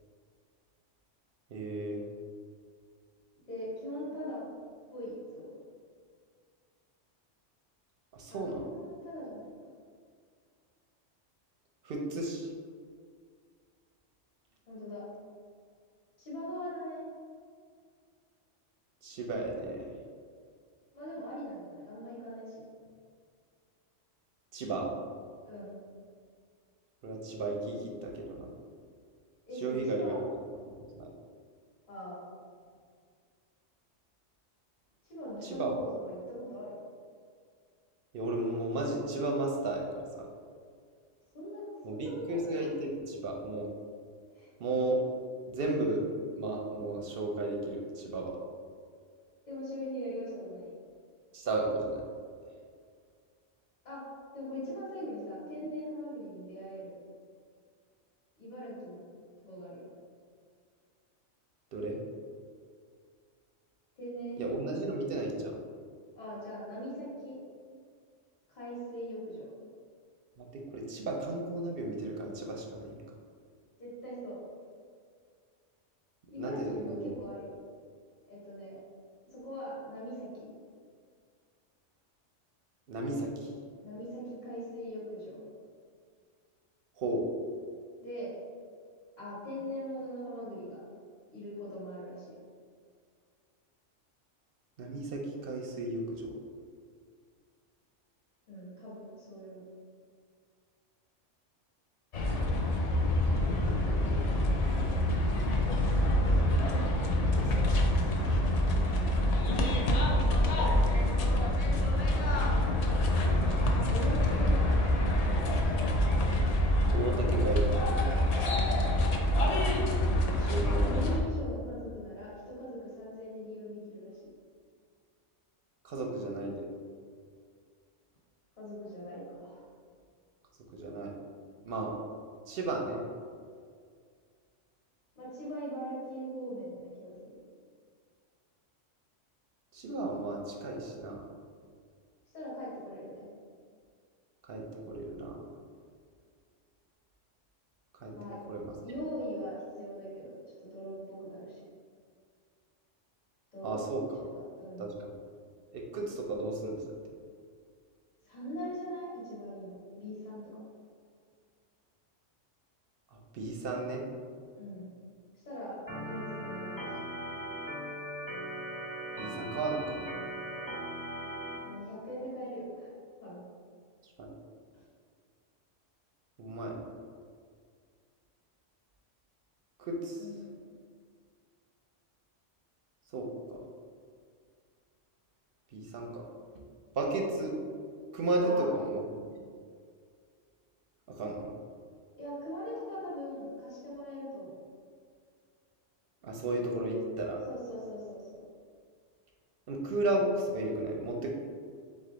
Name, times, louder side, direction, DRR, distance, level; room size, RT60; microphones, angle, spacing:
voice 1, 1.5-2.0 8.1-8.6 11.8-12.5 19.0-19.9 24.5-24.9 27.0-28.5 29.6-30.2 30.9-31.1 35.4-35.8 38.1-40.3 41.8-43.7 44.6-45.2 45.5-46.0 46.3-48.4 51.3-52.0 61.7-62.0 64.4-65.5 70.4-73.0 76.4-77.1 82.9-83.5 87.0-87.3 94.8-96.3 103.4-104.3 107.2-107.6 107.9-108.3 116.9-117.8 120.4-121.1 125.8-126.7 130.7-131.1 131.6-131.9 132.5-133.0 139.7-141.2 144.5-145.4 148.0-148.1 148.5-148.7 153.6-154.0 154.8-155.1 155.7-156.9 163.3-164.0 169.2-170.1 174.2-174.3 176.4-176.9 179.8-180.3 183.1-183.6 185.7-186.2 186.9-187.5 188.1-189.2 191.1-191.5 196.2-197.4 199.7-201.3, right 2 dB, 60° right, 1 dB, 0.7 m, -34 dB
voice 2, 3.4-4.4 4.9-5.5 8.3-9.5 14.7-15.0 16.2-17.0 20.9-22.6 25.4-25.7 29.5-30.2 31.9-32.2 35.0-36.8 41.3-42.5 44.3-44.5 49.5-50.7 53.8-54.0 54.3-57.0 58.4-59.0 59.4-59.9 64.0-64.8 66.1-67.4 68.5-69.6 73.8-74.4 76.3-77.6 78.3-78.8 79.3-80.5 83.8-85.5 88.0-88.3 89.2-90.8 91.3-92.3 98.5-99.6 110.3-110.9 112.1-113.0 113.7-115.0 118.6-119.0 120.8-124.1 128.6-129.6 135.1-137.4 142.3-143.3 148.1-148.4 148.8-150.3 150.6-151.6 153.5-153.8 154.3-154.9 158.2-160.4 164.6-164.9 165.4-166.9 171.6-172.9 173.2-173.5 180.2-180.7 188.4-188.7 192.2-194.6 197.5-198.4, equal, 35° left, -8 dB, 1.6 m, -41 dB
sound 1, 102.1-121.2, left 1 dB, 65° left, 0.3 m, -26 dB
Organ, 165.9-171.6, right 1 dB, 20° right, 0.6 m, -39 dB
3.9 x 3.2 x 3.8 m, 2.1 s
omnidirectional pair, 1.2 m